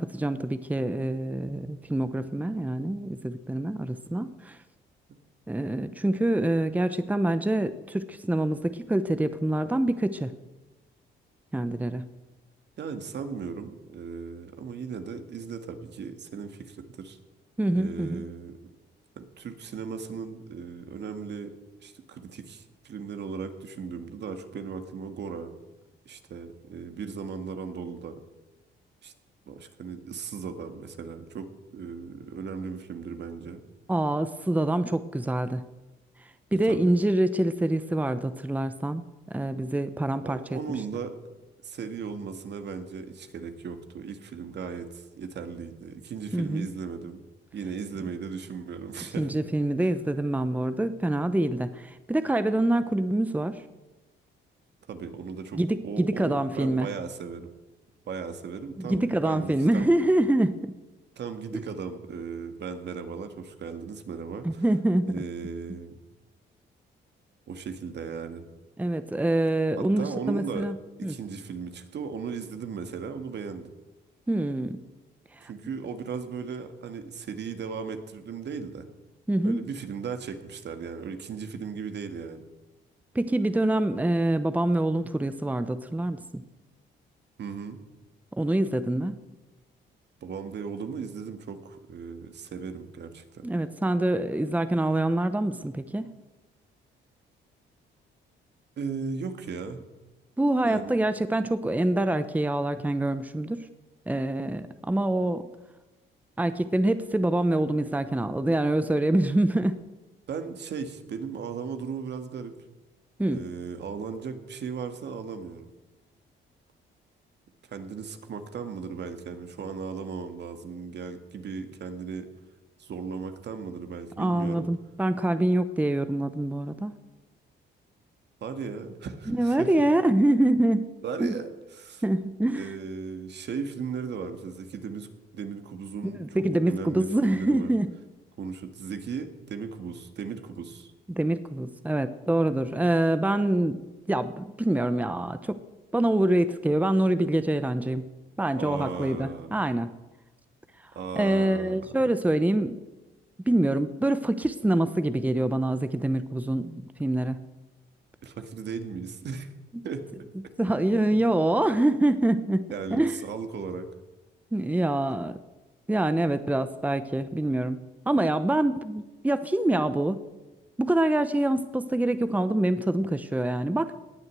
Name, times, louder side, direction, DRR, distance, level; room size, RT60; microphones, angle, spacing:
voice 1, 0.0-4.6 5.5-10.3 11.5-12.0 17.6-18.2 33.9-35.6 36.5-39.0 39.3-40.8 46.3-46.7 49.2-53.6 55.5-56.9 58.8-60.7 61.5-61.6 64.4-65.2 68.8-70.8 71.0-71.2 74.3-74.8 75.4-75.5 79.3-79.6 83.1-86.4 88.3-89.2 93.4-96.1 100.4-103.7 104.1-105.4 106.4-109.8 113.2-113.4 124.2-126.9 129.3-130.8 131.2-131.3 132.0-132.7 136.2-137.9 141.1-143.8 144.1-145.6 145.9-148.1 148.4-149.9 151.1-152.7 153.5-157.4 160.6-162.6 162.9-163.1 164.5-165.4 165.9-170.2 170.8-173.9, right 1 dB, 10° right, 11 dB, 0.9 m, -25 dB
voice 2, 12.8-17.2 17.7-18.6 19.2-25.5 26.1-28.2 29.0-29.1 29.5-33.6 36.7-36.8 40.2-41.2 41.6-47.2 47.5-49.3 54.9-57.5 58.1-59.9 61.2-64.6 65.1-66.0 67.5-68.4 69.8-70.7 71.0-73.7 75.4-78.9 79.4-82.4 87.4-87.8 90.2-93.5 98.8-99.8 100.6-101.0 110.3-112.5 113.3-115.7 117.7-122.3 122.8-124.7 128.4-129.7 131.0-132.0 132.6-135.1 135.3-136.2 136.6-137.7 138.4-140.9 148.6-149.6 151.0-151.9 158.2-159.5 159.8-160.1 160.8-161.2 162.7-163.9, right 5 dB, 60° right, 8 dB, 1.9 m, -37 dB
18.5 x 9.8 x 7.6 m, 1.1 s
cardioid pair, 90°, 20 cm